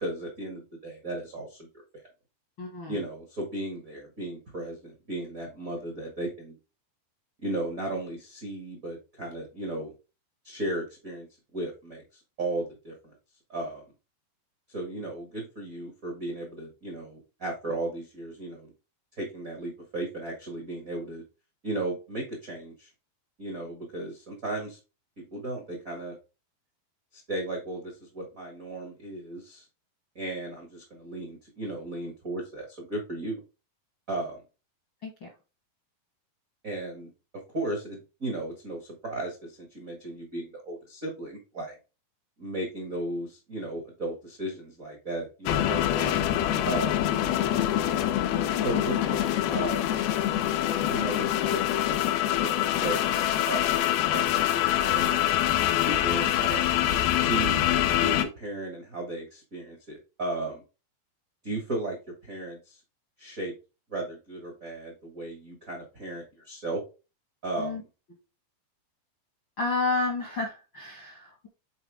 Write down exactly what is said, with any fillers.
'cause at the end of the day, that is also your family, you Mhm. know? So being there, being present, being that mother that they can, you know, not only see, but kinda, you know, share experience with makes all the difference, um, so, you know, good for you for being able to, you know, after all these years, you know, taking that leap of faith and actually being able to, you know, make a change, you know, because sometimes people don't, they kinda stay like, "Well, this is what my norm is, and I'm just gonna lean t" you know, lean towards that, so good for you, um Thank you. and, of course, it you know, it's no surprise that since you mentioned you being the oldest sibling, like, making those, you know, adult decisions like that, you know, makes sense, um so with this, um, you know, this sibling situation that um, and people, um, see being a parent and how they experience it, um, do you feel like your parents shaped, rather good or bad, the way you kinda parent yourself? Um Mhm. Um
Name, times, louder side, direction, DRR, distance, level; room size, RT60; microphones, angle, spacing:
voice 1, 0.0-1.7 2.9-6.5 7.4-9.9 10.4-11.3 11.5-13.1 13.5-13.8 14.7-18.7 19.2-21.2 21.6-22.9 23.4-24.8 25.2-26.1 27.1-29.6 30.1-33.4 34.1-34.4 36.6-37.1 37.5-41.7 42.4-46.2 46.6-47.0 48.6-49.9 50.9-53.8 54.1-54.3 54.8-55.2 55.7-56.7 57.2-60.6 61.4-62.0 62.2-62.8 63.2-63.5 63.9-66.8 67.4-67.8, right 2 dB, 55° right, -1 dB, 0.9 m, -35 dB
voice 2, 2.6-3.0 35.0-35.3 67.6-67.8 69.6-71.5, left 3 dB, 60° left, -1 dB, 1.3 m, -31 dB
sound 1, 45.5-58.3, left 12 dB, 85° left, 2.6 m, -25 dB
7.1 x 4.3 x 3.4 m, 0.30 s
omnidirectional pair, 4.5 m